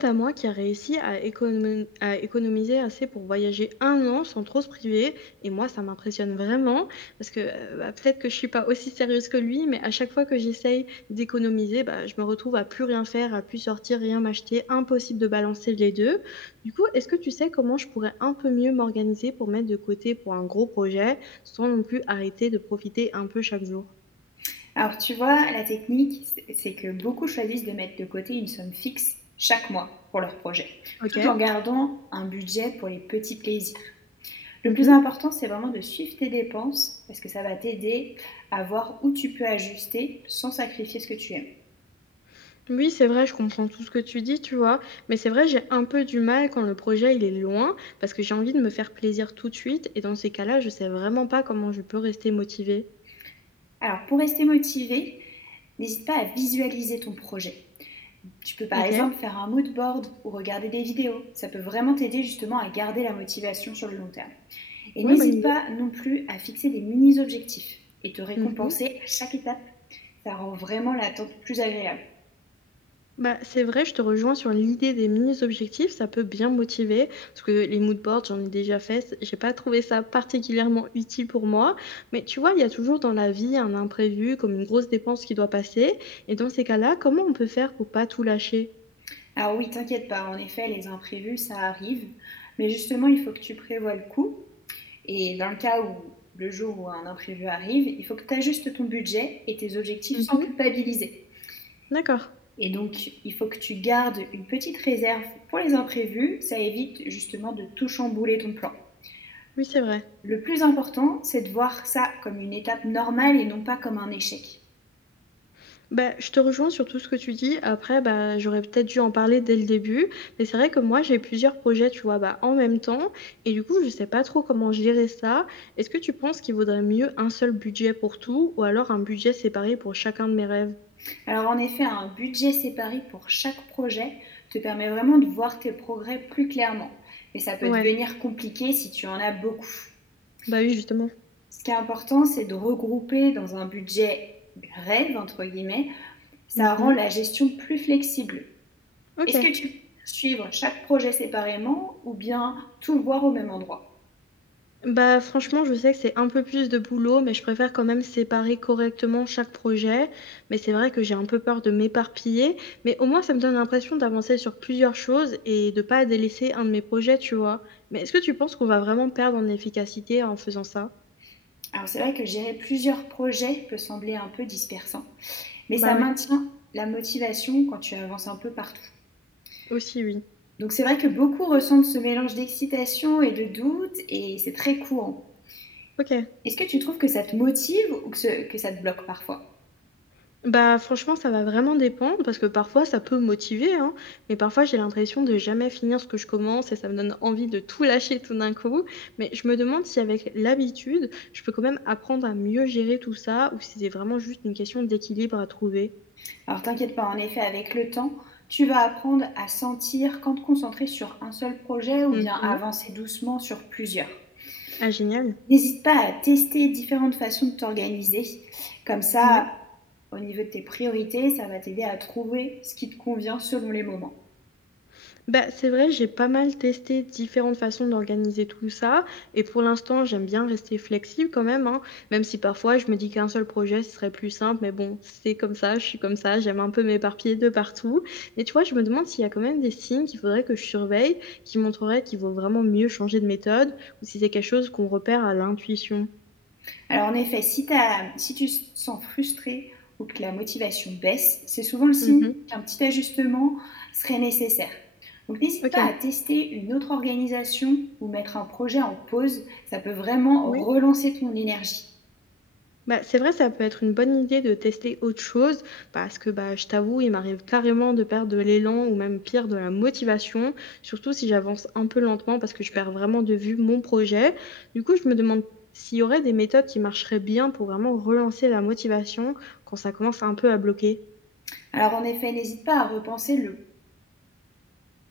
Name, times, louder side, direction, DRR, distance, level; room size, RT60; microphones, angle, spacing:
voice 1, 0.0-16.5 16.8-23.8 31.0-31.3 34.7-34.9 42.7-52.8 58.7-59.1 65.0-65.5 68.4-68.7 73.2-88.7 100.1-100.5 101.9-102.3 109.6-110.0 115.9-130.7 137.6-137.9 140.5-141.1 146.6-147.0 149.2-149.4 154.8-167.6 167.9-170.9 175.7-176.0 179.7-180.2 186.0-186.3 190.4-201.3 201.5-205.9 212.1-212.6 214.8-215.3 219.2-219.4 225.0-235.0 235.2-246.1 252.0-252.3 255.8-255.9 260.4-260.6 262.9-275.4 275.8-281.0, left 4 dB, 50° left, 20 dB, 0.4 m, -24 dB
voice 2, 24.4-26.1 26.6-29.1 29.4-29.9 30.1-33.9 34.2-41.5 53.2-53.3 53.8-57.5 57.8-58.1 58.4-67.8 68.0-69.6 69.9-72.0 89.1-94.3 94.7-96.1 96.3-101.6 102.6-105.3 105.5-108.7 109.0-109.4 110.2-114.6 131.0-139.9 140.4-140.6 141.6-144.2 144.6-146.1 146.6-148.4 149.3-149.6 150.0-153.8 171.2-171.3 171.7-176.4 176.7-178.9 179.5-179.8 180.6-185.2 185.5-185.9 186.4-189.4 206.2-214.9 215.5-219.5 220.1-224.1 246.6-261.8 281.5-283.7, left 1 dB, 20° left, 8 dB, 1.1 m, -26 dB
24.0 x 8.7 x 4.9 m, 0.80 s
head